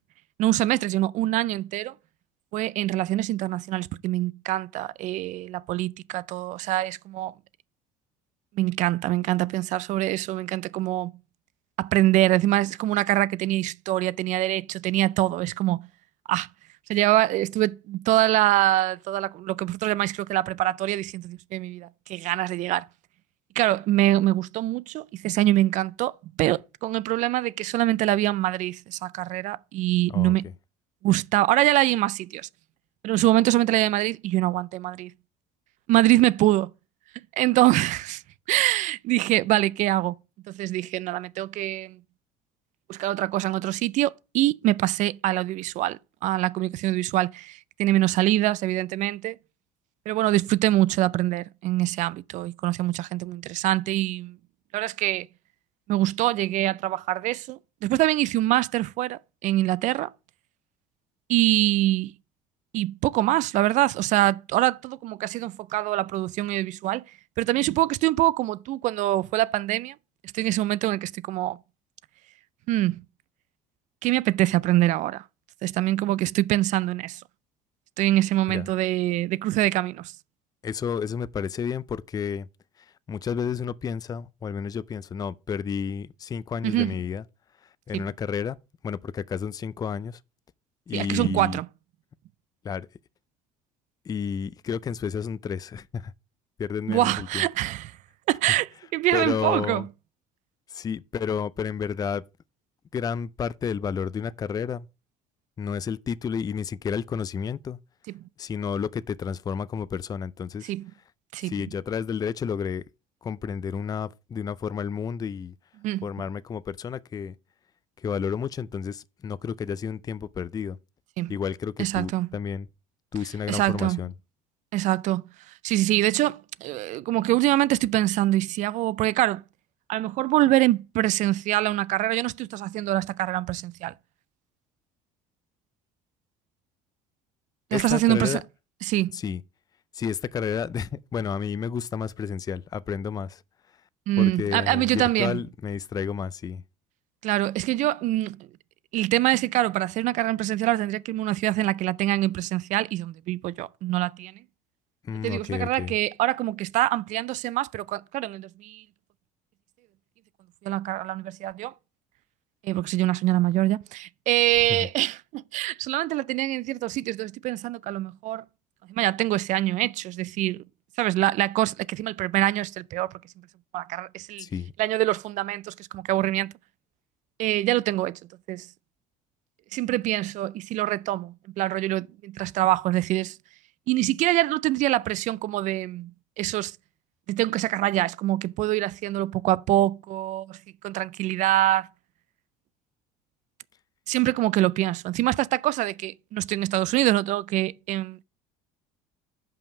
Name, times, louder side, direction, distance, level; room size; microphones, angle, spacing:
voice 1, 0.4-1.9 2.5-7.3 8.6-11.1 11.8-15.9 16.3-16.5 16.9-22.9 23.6-30.4 31.0-32.5 33.0-35.1 35.9-36.7 37.4-38.2 38.5-40.2 40.5-42.0 42.9-49.3 50.1-54.4 54.7-55.3 55.9-60.1 61.3-62.1 62.7-67.0 67.4-69.9 70.3-71.6 72.7-73.0 74.0-75.2 75.6-77.2 78.0-80.1 86.6-86.9 87.9-88.1 90.9-91.7 96.9-97.9 98.3-99.9 110.7-110.9 111.3-111.5 115.8-116.1 121.2-121.3 121.8-122.3 123.5-124.0 124.7-125.2 125.6-129.4 129.9-133.9 137.7-138.4 138.8-139.1 144.1-145.4 147.2-148.5 148.9-154.3 155.2-158.8 160.6-161.7 162.6-168.4 168.9-170.6 171.0-173.2 173.7-174.5 174.8-176.5 177.4-178.2 178.5-178.7 179.7-183.4 183.9-186.1 186.4-186.8 187.3-190.6 190.8-191.9 194.1-198.2, right 16 dB, 55° right, 0.4 m, -24 dB
voice 2, 80.6-82.5 83.1-87.2 87.9-88.6 88.8-90.2 90.9-91.6 92.6-92.9 94.1-96.1 96.6-97.5 99.1-99.9 100.7-102.2 102.9-104.9 105.6-107.8 108.4-110.7 111.4-112.8 113.2-115.5 116.0-117.3 118.0-120.8 121.3-122.7 123.1-124.1 137.7-138.4 139.1-139.4 139.9-143.4 144.2-146.6 155.0-155.9 164.7-164.9 174.4-174.7, left 7 dB, 25° left, 0.4 m, -31 dB
5.6 x 5.1 x 6.5 m
supercardioid pair, 95°, 15 cm